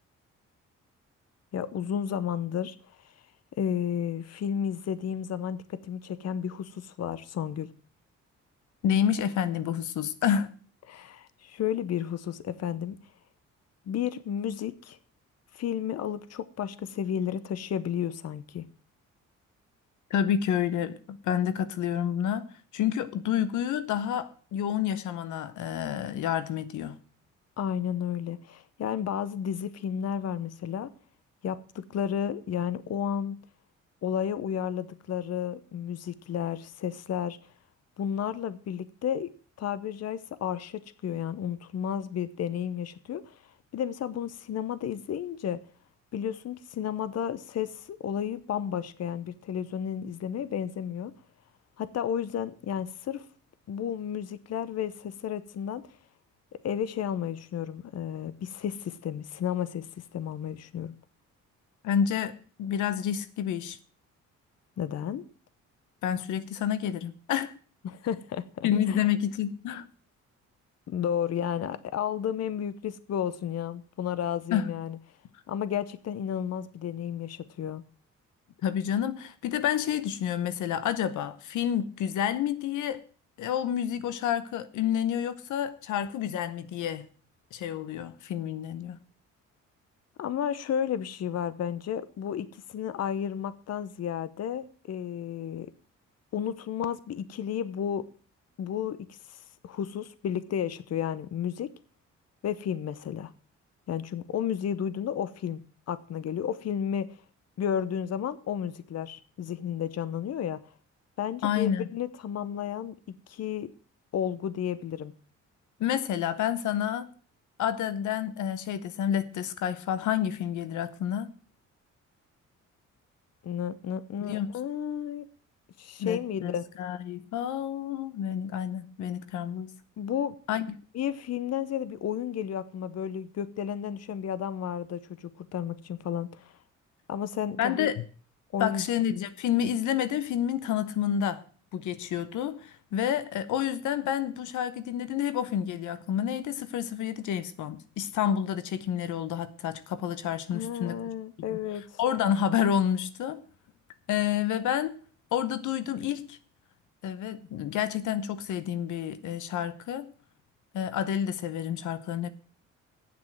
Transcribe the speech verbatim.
Ya uzun zamandır e, film izlediğim zaman dikkatimi çeken bir husus var Songül. Neymiş efendim bu husus? Şöyle bir husus efendim. Bir müzik filmi alıp çok başka seviyelere taşıyabiliyor sanki. Tabii ki öyle. Ben de katılıyorum buna. Çünkü duyguyu daha yoğun yaşamana e, yardım ediyor. Aynen öyle. Yani bazı dizi filmler var mesela. Yaptıkları yani o an olaya uyarladıkları müzikler, sesler bunlarla birlikte tabiri caizse arşa çıkıyor yani unutulmaz bir deneyim yaşatıyor. Bir de mesela bunu sinemada izleyince biliyorsun ki sinemada ses olayı bambaşka yani bir televizyonun izlemeye benzemiyor. Hatta o yüzden yani sırf bu müzikler ve sesler açısından eve şey almayı düşünüyorum. Ee, bir ses sistemi, sinema ses sistemi almayı düşünüyorum. Bence biraz riskli bir iş. Neden? Ben sürekli sana gelirim. Film izlemek için. Doğru yani aldığım en büyük risk bu olsun ya. Buna razıyım yani. Ama gerçekten inanılmaz bir deneyim yaşatıyor. Tabii canım. Bir de ben şey düşünüyorum mesela acaba film güzel mi diye e, o müzik o şarkı ünleniyor yoksa şarkı güzel mi diye şey oluyor film ünleniyor. Ama şöyle bir şey var bence. Bu ikisini ayırmaktan ziyade eee, unutulmaz bir ikiliyi bu bu ikisi husus birlikte yaşatıyor. Yani müzik ve film mesela. Yani çünkü o müziği duyduğunda o film aklına geliyor. O filmi gördüğün zaman o müzikler zihninde canlanıyor ya. Bence Aynen. birbirini tamamlayan iki olgu diyebilirim. Mesela ben sana Adele'den e, şey desem Let the Sky Fall hangi film gelir aklına? Nı, nı, Biliyor nı, musun? ay. Şey Let the miydi? sky fall when, aynen when it crumbles. Bu Hangi? bir filmden ziyade bir oyun geliyor aklıma. Böyle gökdelenden düşen bir adam vardı çocuğu kurtarmak için falan. Ama sen Ben tabii de bak oyun. şey ne diyeceğim filmi izlemedim filmin tanıtımında bu geçiyordu ve e, o yüzden ben bu şarkıyı dinlediğimde hep o film geliyor aklıma. Neydi? sıfır sıfır yedi James Bond. İstanbul'da da çekimleri oldu hatta kapalı çarşının üstünde Ha, koşuyordu. evet. Oradan haber olmuştu. E, ve ben orada duydum ilk e, ve gerçekten çok sevdiğim bir e, şarkı. E, Adele'i de severim şarkılarını hep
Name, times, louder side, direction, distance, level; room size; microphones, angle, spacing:
voice 1, 1.5-2.8 3.6-7.7 10.9-13.0 13.9-15.0 15.5-18.7 27.6-30.9 31.4-33.4 34.0-37.4 38.0-39.3 39.6-43.4 43.7-45.6 46.1-51.1 51.8-53.2 53.7-55.8 56.6-60.9 64.8-65.2 67.8-69.0 70.9-75.0 75.5-77.8 90.2-95.7 96.3-98.1 98.6-101.7 102.4-103.3 103.9-105.6 105.9-107.1 107.6-110.6 111.2-112.9 113.3-113.7 114.1-115.1 123.4-125.3 125.8-126.7 130.0-130.3 130.9-136.5 137.1-137.9 138.5-138.8 150.5-152.0, left 9 dB, 55° left, 0.9 m, -32 dB
voice 2, 8.8-10.5 20.1-22.4 22.7-27.0 61.8-63.8 66.0-67.6 68.6-69.9 74.5-74.7 78.6-83.0 83.4-87.1 87.5-89.0 111.4-111.9 115.8-117.1 117.6-121.3 124.2-124.5 126.0-129.7 130.5-130.8 137.6-138.0 138.6-141.4 141.7-151.0 151.5-151.6 152.0-153.4 154.1-155.0 155.3-156.4 157.0-160.1 160.7-162.3, left 9 dB, 80° left, 0.9 m, -29 dB
8.9 x 7.5 x 8.8 m
cardioid pair, 90°, 30 cm